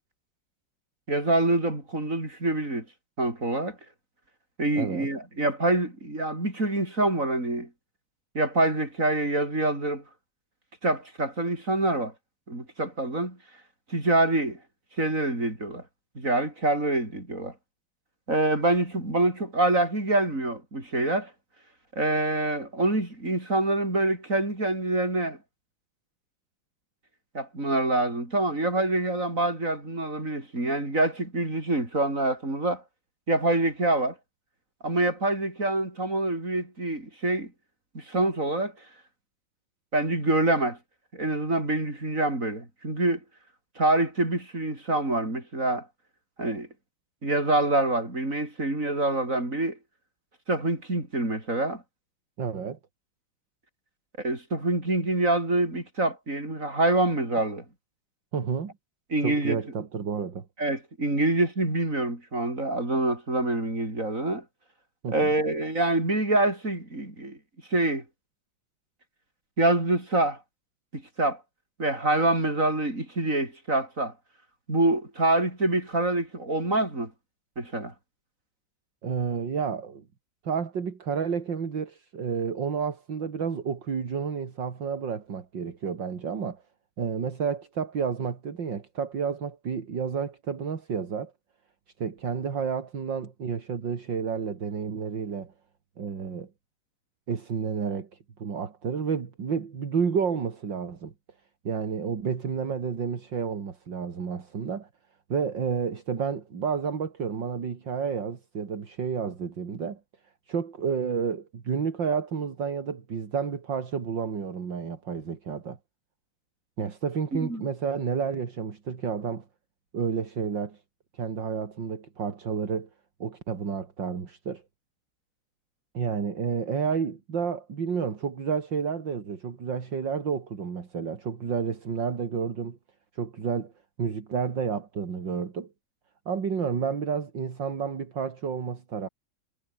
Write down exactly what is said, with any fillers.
Yazarlığı da bu konuda düşünebilir sanat olarak. Ve y- Evet. ya- yapay ya birçok insan var hani yapay zekaya yazı yazdırıp kitap çıkartan insanlar var. Bu kitaplardan ticari şeyler elde ediyorlar. Ticari karlar elde ediyorlar. Ee, bence çok, bana çok ahlaki gelmiyor bu şeyler. Ee, onun için insanların böyle kendi kendilerine yapmaları lazım. Tamam, yapay zekadan bazı yardımlar alabilirsin. Yani gerçekle yüzleşelim. Şu anda hayatımızda yapay zeka var. Ama yapay zekanın tam olarak ürettiği şey bir sanat olarak bence görülemez. En azından benim düşüncem böyle. Çünkü tarihte bir sürü insan var. Mesela hani yazarlar var. Benim en sevdiğim yazarlardan biri Stephen King'tir mesela. Evet. E, Stephen King'in yazdığı bir kitap diyelim ki Hayvan Mezarlığı. Hı hı. Çok güzel İngilizcesi, kitaptır bu arada. evet, İngilizcesini bilmiyorum şu anda. Adını hatırlamıyorum, İngilizce adını. Hı E, hı. Yani biri gelse şey yazdırsa bir kitap ve Hayvan Mezarlığı iki diye çıkarsa bu tarihte bir kara leke olmaz mı mesela? Ee, ya tarihte bir kara leke midir? Ee, onu aslında biraz okuyucunun insafına bırakmak gerekiyor bence ama e, mesela kitap yazmak dedin ya, kitap yazmak, bir yazar kitabı nasıl yazar? İşte kendi hayatından yaşadığı şeylerle, deneyimleriyle e, esinlenerek bunu aktarır ve ve bir duygu olması lazım. Yani o betimleme dediğimiz şey olması lazım aslında. Ve e, işte ben bazen bakıyorum, bana bir hikaye yaz ya da bir şey yaz dediğimde çok e, günlük hayatımızdan ya da bizden bir parça bulamıyorum ben yapay zekada. Yani Stephen King mesela neler yaşamıştır ki adam öyle şeyler, kendi hayatındaki parçaları o kitabına aktarmıştır. Yani e, A I'da bilmiyorum, çok güzel şeyler de yazıyor. Çok güzel şeyler de okudum mesela. Çok güzel resimler de gördüm. Çok güzel müzikler de yaptığını gördüm. Ama bilmiyorum, ben biraz insandan bir parça olması taraftarıyım.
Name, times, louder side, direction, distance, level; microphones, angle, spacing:
voice 1, 1.1-2.9 3.2-3.8 4.6-7.7 8.3-10.0 10.8-12.1 12.5-13.4 13.9-14.6 15.0-15.8 16.2-17.5 18.3-21.3 21.9-25.4 27.3-32.8 33.3-34.1 34.8-37.5 37.9-38.7 39.9-40.8 41.1-43.2 43.8-45.9 46.4-46.7 47.2-49.8 50.5-51.8 54.2-57.6 59.1-59.6 60.6-64.4 65.1-67.4 67.7-68.0 69.6-70.4 70.9-71.4 71.8-74.1 74.7-77.1 77.6-77.9 117.3-117.7, right 2 dB, 40° right, 7.6 m, -26 dB
voice 2, 4.8-5.1 52.4-52.8 58.3-58.7 59.2-60.5 65.0-65.3 79.0-80.0 80.4-86.6 87.0-91.3 92.0-95.5 96.0-96.5 97.3-98.1 98.4-101.1 101.6-104.9 105.3-110.0 110.5-115.8 116.8-119.4 119.9-120.8 121.1-122.9 123.2-124.6 125.9-132.8 133.1-133.7 134.0-135.7 136.3-139.1, right 6 dB, 65° right, 3.0 m, -30 dB
omnidirectional pair, 2.1 m